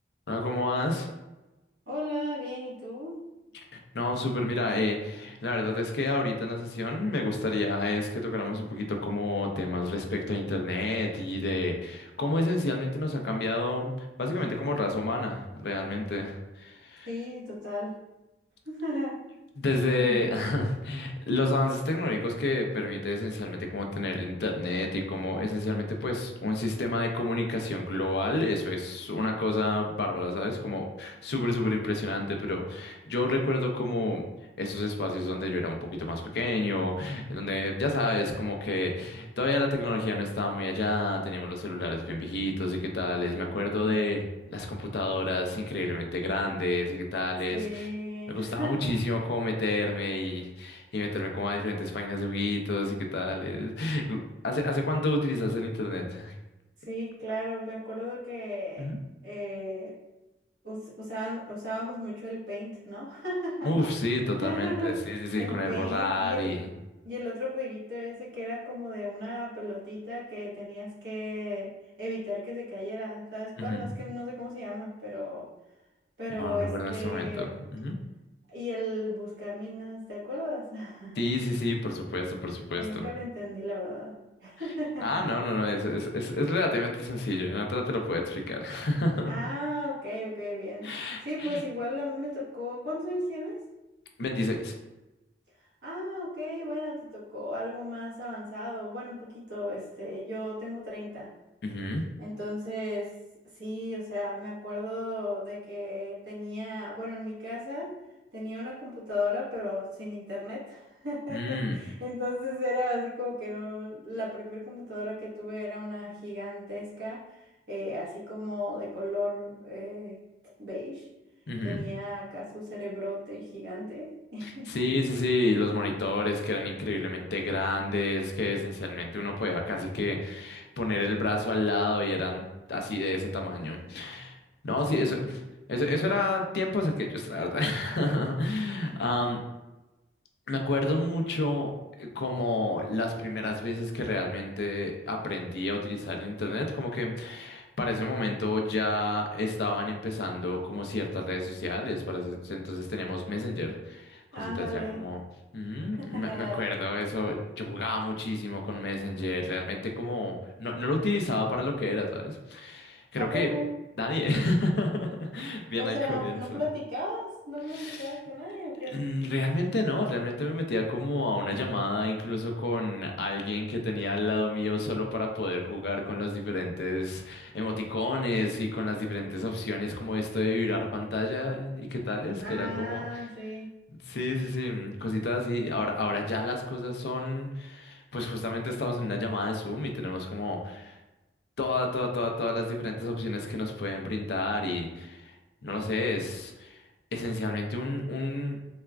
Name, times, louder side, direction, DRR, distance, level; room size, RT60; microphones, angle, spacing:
voice 1, 0.3-1.1 3.7-17.1 19.6-34.2 34.6-47.9 48.3-54.2 54.4-56.3 58.8-59.0 63.6-66.7 73.6-73.9 76.4-78.0 81.2-83.1 85.0-89.4 90.8-91.6 94.2-94.7 101.6-102.0 111.3-111.8 121.5-121.8 124.4-134.4 134.6-135.4 135.7-139.4 140.5-141.7 142.0-155.2 155.5-163.5 164.0-166.6 167.7-168.2 168.8-183.3 184.0-191.0 191.6-195.3 195.6-196.8 197.1-198.6, left 2 dB, 70° left, 3 dB, 0.5 m, -30 dB
voice 2, 1.9-3.2 17.1-17.9 18.6-19.1 20.0-20.2 47.5-48.9 56.8-58.9 59.2-59.9 60.6-63.7 64.4-65.0 65.4-66.5 67.0-71.7 72.0-75.5 76.2-77.6 78.5-81.3 82.7-85.2 89.3-90.9 91.2-93.6 95.8-101.3 102.2-103.1 103.5-107.9 108.3-120.2 120.6-121.1 121.6-124.8 134.9-135.3 138.9-139.0 154.3-155.0 156.0-156.6 163.2-163.7 165.8-169.0 182.4-183.7, left 1 dB, 80° right, -6 dB, 1.1 m, -35 dB
4.1 x 2.3 x 2.2 m, 1.0 s
head